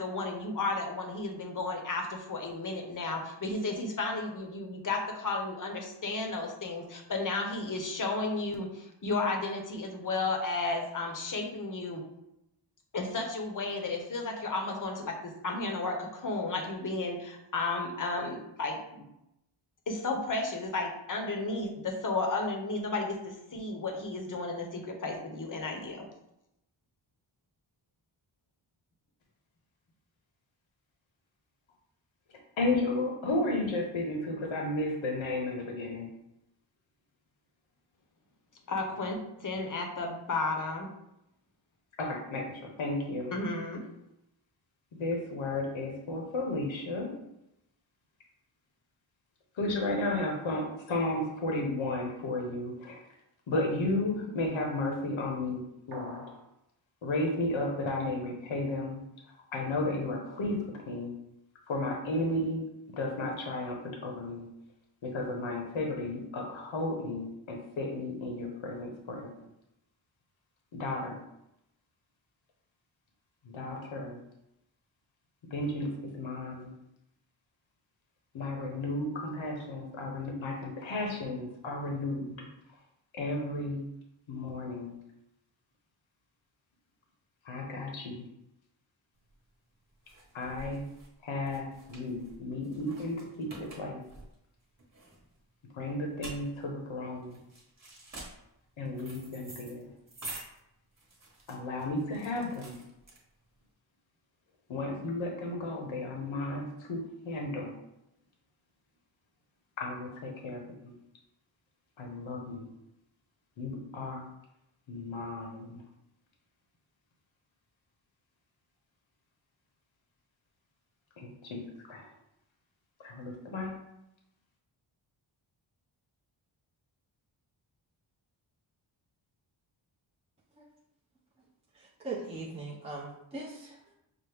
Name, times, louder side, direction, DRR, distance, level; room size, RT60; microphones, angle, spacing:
voice 1, 0.0-12.0 12.9-18.8 19.9-26.1 38.7-40.9 43.3-43.8, left 3 dB, 40° left, 2 dB, 0.7 m, -33 dB
voice 2, 32.6-36.1 42.0-43.3 44.9-47.1 49.5-53.0 53.5-55.6 55.9-56.2 57.0-59.0 59.5-61.1 61.7-64.5 65.0-69.3 70.7-71.2 73.4-74.2 75.5-76.7 78.3-82.5 83.1-83.9 84.3-85.0 87.4-88.2 90.3-90.8 91.2-94.0 95.7-97.4 98.8-99.9 101.5-102.8 104.7-107.7 109.8-110.9 112.0-112.7 113.6-114.3 114.9-115.8 121.2-121.6 121.9-122.1 123.0-123.7, left 2 dB, 75° left, 1 dB, 0.9 m, -33 dB
sound 1, 55.9-56.5, right 1 dB, 50° right, 0.8 m, -44 dB
sound 2, 89.2-103.6, right 2 dB, 35° right, 1.1 m, -48 dB
voice 3, 131.7-133.9, right 3 dB, 15° right, -5 dB, 0.6 m, -40 dB
5.9 x 2.0 x 3.3 m, 0.85 s
wide cardioid pair, 135°, 47 cm